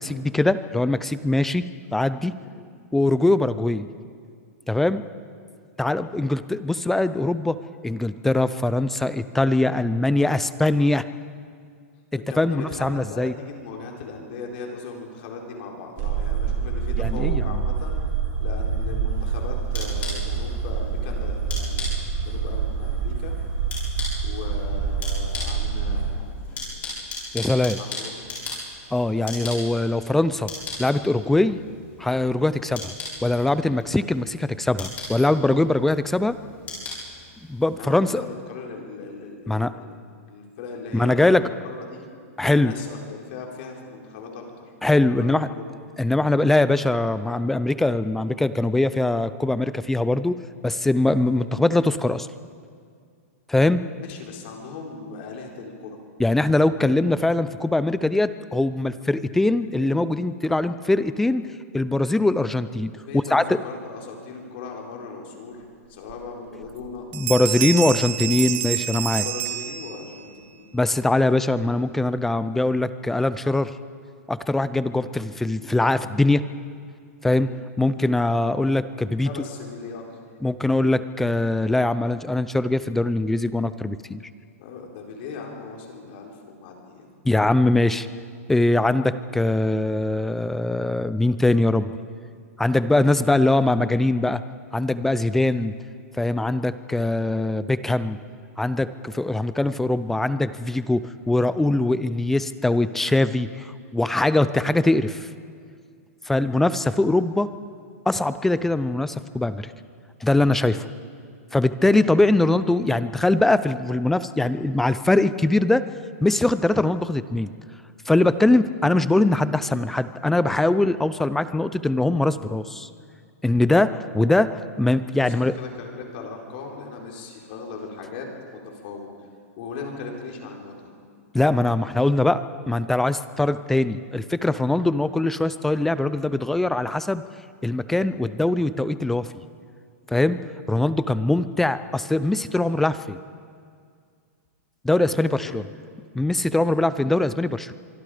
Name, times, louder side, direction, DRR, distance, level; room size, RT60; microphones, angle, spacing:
voice 1, 0.0-1.6 1.9-2.3 2.9-3.9 4.7-5.0 5.8-7.6 7.8-11.0 12.1-13.3 17.0-17.4 27.3-27.8 28.9-30.5 30.8-31.6 32.0-32.9 33.2-36.3 37.5-38.2 39.5-39.7 40.9-41.4 42.4-42.7 44.8-45.5 46.0-50.4 50.6-52.3 53.5-53.8 56.2-61.5 61.7-62.9 63.3-63.4 67.1-69.3 70.7-73.7 74.3-76.4 77.2-77.5 77.8-79.3 80.4-84.2 87.2-88.1 88.5-91.9 92.6-94.4 94.7-95.7 96.2-98.2 98.6-105.3 106.3-107.5 108.1-109.7 110.2-110.9 111.5-115.8 116.2-117.5 118.1-122.9 123.4-125.6 131.3-132.4 132.7-137.2 137.6-139.3 140.1-140.4 140.7-143.2 144.8-145.6 146.1-147.7, left 2 dB, 5° left, 13 dB, 0.5 m, -22 dB
voice 2, 12.1-18.0 18.4-22.0 22.2-23.3 24.2-26.4 27.8-28.1 37.8-39.9 40.3-42.0 42.4-44.7 45.2-45.6 54.0-56.0 62.9-65.6 65.9-67.1 68.2-68.6 69.2-70.8 77.3-77.6 79.2-80.0 84.6-87.1 110.7-110.9 111.7-111.8 118.4-118.7 125.2-129.1 129.6-130.8 145.4-145.6 146.5-146.7, left 4 dB, 45° left, 1 dB, 4.3 m, -38 dB
sound 1, 16.0-26.0, right 6 dB, 35° right, 6.3 m, -26 dB
sound 2, 19.1-37.9, left 3 dB, 20° left, 6.8 m, -38 dB
sound 3, 66.1-66.2 66.6-66.9 67.1-70.3, right 11 dB, 50° right, 1.4 m, -28 dB
25.0 x 24.0 x 5.0 m, 2.2 s
hypercardioid pair, 165°, 8 cm